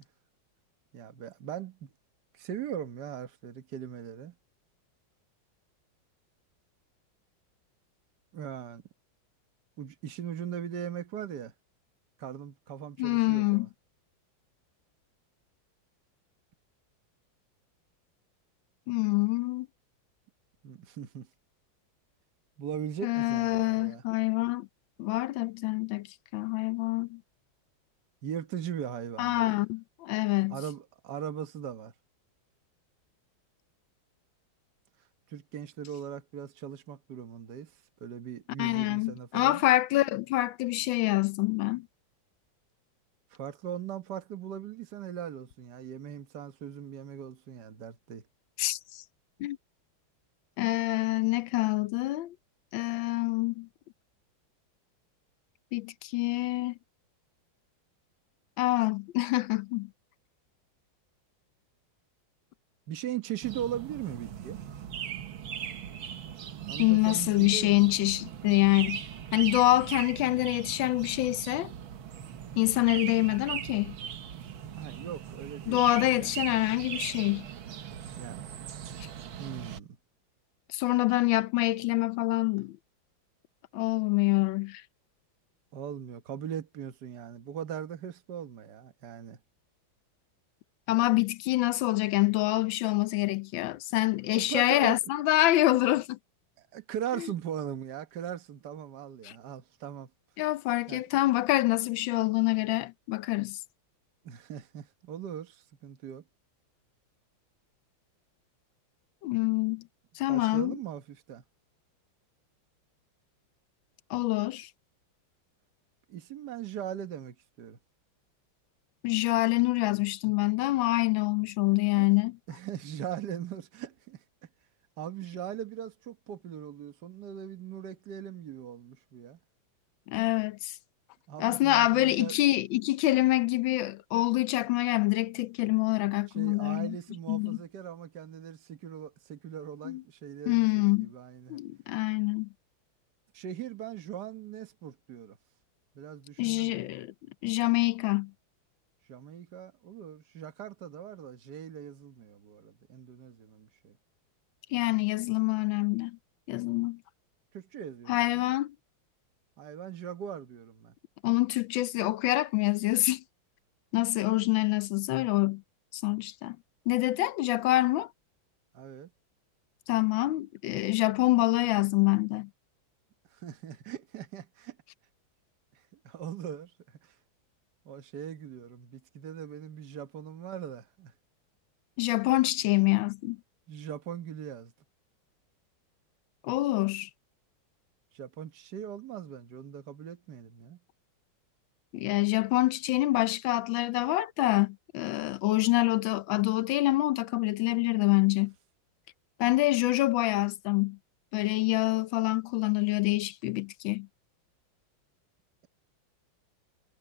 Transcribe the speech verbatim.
Ya be- ben seviyorum ya harfleri, kelimeleri. Yani uc- işin ucunda bir de yemek var ya. Karnım kafam çalışıyor o Hmm, zaman. hmm. Bulabilecek misin acaba Ee, ya? hayvan var da bir tane, bir dakika. Hayvan. Yırtıcı bir hayvan Aa, böyle. evet. Araba, arabası da var. Türk gençleri olarak biraz çalışmak durumundayız. Böyle bir yüz yirmi Aynen. sene Ama falan. farklı farklı bir şey yazdım ben. Farklı ondan farklı bulabildiysen helal olsun ya. Yemeğim sana sözüm bir yemek olsun yani dert değil. Ee, ne kaldı? Ee, bitki. Aa. Bir şeyin çeşidi olabilir mi bitki? Nasıl bir Anlatabildim değil. şeyin çeşidi yani? Hani doğal kendi kendine yetişen bir şeyse insan eli değmeden okey. Ha, yok öyle değil Doğada işte yani. yetişen herhangi bir şey. Yani hmm, Sonradan yapma ekleme falan olmuyor. olmuyor. Kabul etmiyorsun yani. Bu kadar da hırslı olma ya. Yani Ama bitki nasıl olacak? Yani doğal bir şey olması gerekiyor. Sen eşyaya mutlaka yazsan daha iyi olur. kırarsın puanımı ya. Kırarsın tamam al ya. Al tamam. Ya fark Ha. et. Tamam, bakarız, nasıl bir şey olduğuna göre bakarız. Olur. Sıkıntı yok. Hmm, tamam, Başlayalım mı hafiften? olur. İsim ben Jale demek istiyorum. Jale Nur yazmıştım ben de ama aynı olmuş oldu yani. Jale Nur. Abi Jale biraz çok popüler oluyor. Sonuna da bir Nur ekleyelim gibi olmuş bu ya. Evet. Hafif Aslında böyle muhafazakar iki iki kelime gibi olduğu hiç aklıma gelmedi. Direkt tek kelime olarak şey aklımda öyle ailesi düşündüm. muhafazakar ama kendileri seküler, seküler olan şeylerin şeyi Hmm, gibi aynı. aynen. Şehir ben Johannesburg diyorum. Biraz düşündüm bunu. J Jamaika. Jamaika olur. Jakarta da var da J ile yazılmıyor bu arada. Endonezya'nın bir şey. Yani yazılımı önemli. Yazılımı. Türkçe yazıyor peki. Hayvan. Hayvan jaguar diyorum ben. Onun Türkçesi okuyarak mı yazıyorsun? Nasıl, orijinal nasılsa öyle o sonuçta. Ne dedin? Jaguar mı? Evet. Tamam. Ee, Japon balığı yazdım ben de. Olur. O şeye gülüyorum. Bitkide de benim bir Japonum var da. Japon çiçeği mi yazdım? Japon gülü yazdım. Olur. Japon çiçeği olmaz bence. Onu da kabul etmeyelim ya. Ya Japon çiçeğinin başka adları da var da e, orijinal adı, adı o değil ama o da kabul edilebilirdi bence. Ben de jojoba yazdım. Böyle yağı falan kullanılıyor, değişik bir bitki.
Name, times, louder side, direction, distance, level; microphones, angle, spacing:
voice 1, 0.9-1.9 2.3-4.3 8.3-8.8 9.8-11.5 12.2-13.7 20.6-21.3 22.6-24.0 28.2-29.6 30.5-31.9 35.3-37.7 38.0-39.6 43.3-48.2 62.9-64.6 66.7-67.8 74.8-76.3 78.2-78.4 79.4-80.0 85.7-89.4 94.3-95.0 96.6-100.1 100.9-101.0 104.2-106.2 110.3-111.4 116.1-117.8 121.9-122.1 122.5-124.2 125.0-129.4 131.3-132.3 136.3-141.6 143.3-145.4 145.9-146.9 149.1-153.9 157.5-158.5 159.6-160.9 168.7-169.1 173.3-174.8 175.9-176.7 177.0-177.1 177.8-181.1 183.7-184.7 188.1-190.8, right 9 dB, 60° right, 1.7 m, -39 dB
voice 2, 13.0-13.7 18.9-19.7 23.0-24.7 25.0-26.1 26.3-27.2 29.2-30.6 38.6-41.9 48.6-49.0 49.4-49.6 50.6-52.3 52.7-53.7 55.7-56.7 58.6-59.9 66.8-69.0 69.3-71.7 72.6-74.0 75.7-77.5 80.7-82.8 83.7-84.8 90.9-96.2 97.2-97.3 99.2-99.3 100.4-103.6 109.2-109.8 110.2-110.8 114.1-114.7 119.0-122.4 130.1-130.8 131.4-137.0 137.3-137.6 139.8-140.0 140.5-141.1 141.5-142.5 146.4-147.1 147.4-148.3 154.7-156.2 156.5-157.0 158.1-158.7 161.2-163.2 163.9-165.6 165.9-166.6 166.9-168.1 169.9-172.5 182.0-183.4 186.4-187.1 191.9-198.5 199.4-201.0 201.3-204.1, left 18 dB, 75° left, 1.4 m, -26 dB
sound 1, 63.4-79.8, right 8 dB, 80° right, 2.0 m, -39 dB
omnidirectional pair, 2.2 m